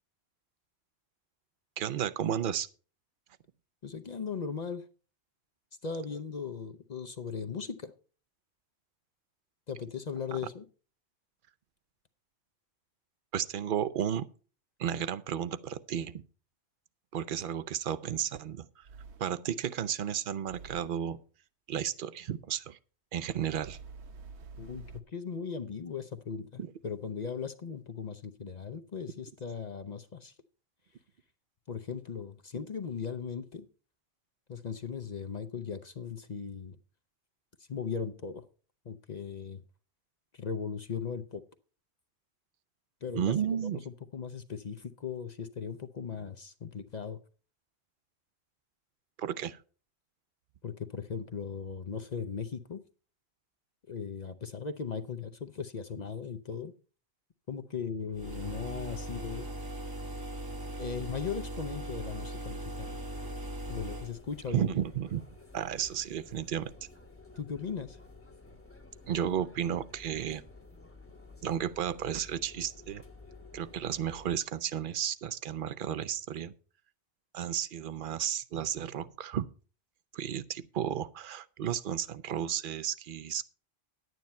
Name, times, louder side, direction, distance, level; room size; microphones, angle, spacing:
voice 1, 1.8-2.7 13.3-14.3 14.8-16.2 17.1-18.9 19.2-21.2 21.7-22.8 23.1-23.8 43.1-43.8 49.2-49.6 64.5-65.2 65.5-66.7 69.1-70.4 71.4-73.0 73.5-76.5 77.3-79.5 80.1-83.4, right 9 dB, 55° right, 0.7 m, -33 dB
voice 2, 3.8-4.8 5.8-7.9 9.7-10.6 24.6-30.3 31.7-33.6 34.5-36.8 37.7-38.4 38.8-39.6 40.3-41.4 43.0-43.3 43.7-47.2 50.6-52.8 53.9-56.7 57.5-59.5 60.8-63.0 63.7-64.8 67.4-68.0, left 6 dB, 45° left, 0.7 m, -38 dB
sound 1, 17.8-17.9 18.8-19.5 20.4-21.1 23.5-25.0, right 4 dB, 85° right, 1.2 m, -48 dB
sound 2, 58.1-64.2, right 1 dB, 20° right, 0.9 m, -39 dB
sound 3, 62.8-74.4, left 3 dB, 15° left, 1.0 m, -53 dB
10.5 x 9.4 x 4.3 m
omnidirectional pair, 1.1 m